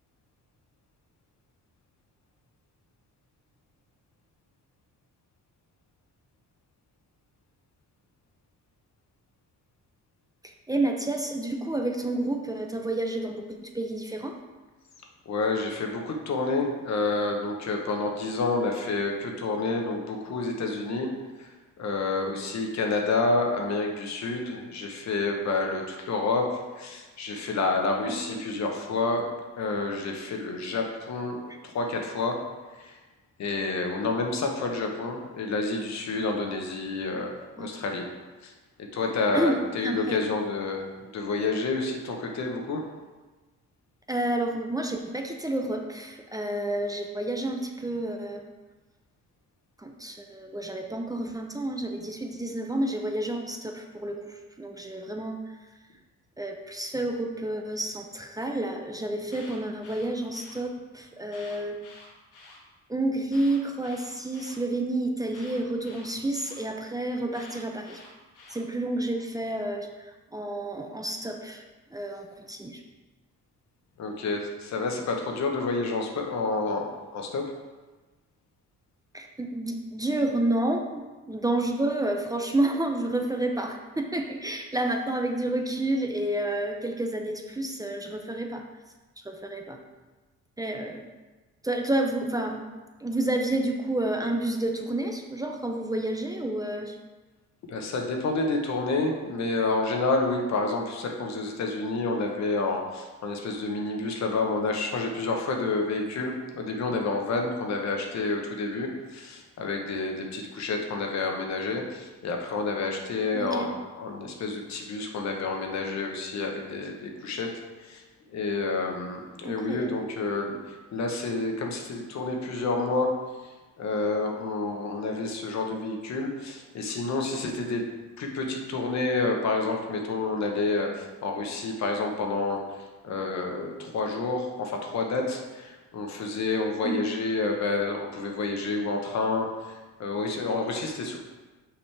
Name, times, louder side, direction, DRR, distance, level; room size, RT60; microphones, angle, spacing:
voice 1, 10.4-14.4 28.1-28.4 37.6-37.8 39.3-39.6 39.8-40.2 44.1-48.5 49.8-55.4 56.4-61.8 62.9-68.0 68.5-71.6 71.9-72.8 79.1-88.6 89.2-89.8 90.6-91.0 91.6-92.6 93.0-97.0 113.3-113.7 119.4-120.0 136.8-137.1, right 1 dB, 10° right, 3 dB, 0.6 m, -30 dB
voice 2, 15.3-21.1 21.4-21.5 21.8-29.3 29.6-32.4 32.7-33.0 33.4-37.3 37.6-38.1 38.4-38.5 38.9-40.8 41.1-42.8 74.0-77.5 97.7-118.0 118.3-123.1 123.4-127.8 128.2-132.6 133.0-141.2, left 3 dB, 65° left, 2 dB, 1.1 m, -29 dB
Alarm, 59.1-60.6 61.2-62.6 63.3-64.6 65.3-66.6 67.3-68.6, left 3 dB, 90° left, 1.4 m, -49 dB
5.8 x 5.1 x 3.3 m, 1.2 s
cardioid pair, 90°, 30 cm